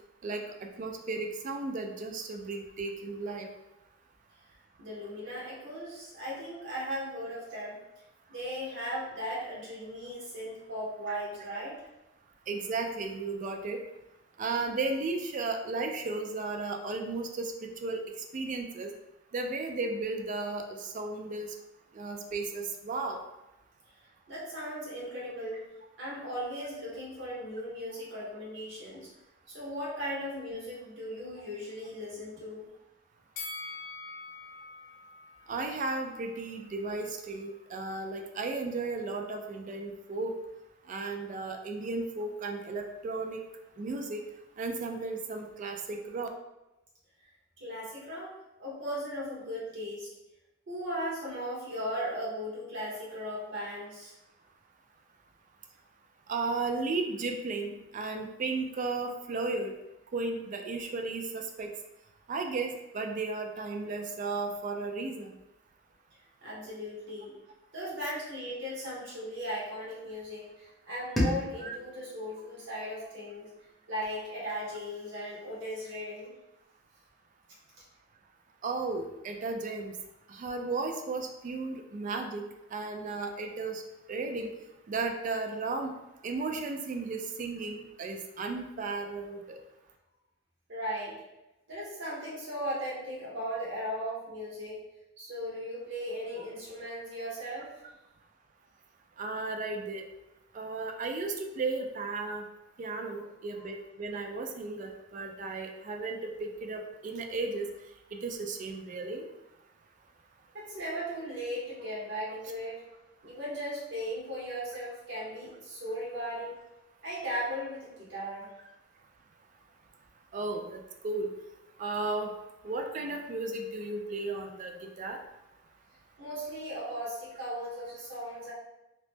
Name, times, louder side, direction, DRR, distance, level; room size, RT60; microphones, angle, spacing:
voice 1, 0.8-3.5 12.5-13.8 14.4-17.5 17.8-18.0 18.3-18.9 19.3-21.5 21.9-23.2 35.5-40.3 40.9-43.4 43.8-44.2 44.6-46.3 56.3-59.7 60.1-61.7 62.3-65.3 71.6-71.8 78.6-79.9 80.3-82.4 82.7-83.8 84.1-84.5 84.9-85.9 86.2-89.6 99.2-100.1 100.5-102.4 102.8-107.7 108.2-109.3 120.3-121.3 121.8-122.3 122.6-125.2, right 3 dB, 45° right, 4 dB, 0.3 m, -34 dB
voice 2, 4.8-7.8 8.3-11.8 24.3-25.6 26.0-29.1 29.5-32.7 47.6-48.3 48.6-50.1 50.7-54.1 66.4-67.4 67.7-73.5 73.9-76.3 90.7-91.2 91.7-94.8 95.2-97.7 103.5-103.6 110.5-112.8 113.2-116.6 117.0-118.5 126.2-128.5, equal, 75° right, -6 dB, 1.1 m, -37 dB
Bell, 33.4-36.5 36.9-37.0, left 3 dB, 55° left, 0.4 m, -44 dB
hit - metallic resonant, 71.1-74.1, left 1 dB, ahead, 0.7 m, -35 dB
2.9 x 2.0 x 3.2 m, 0.96 s
head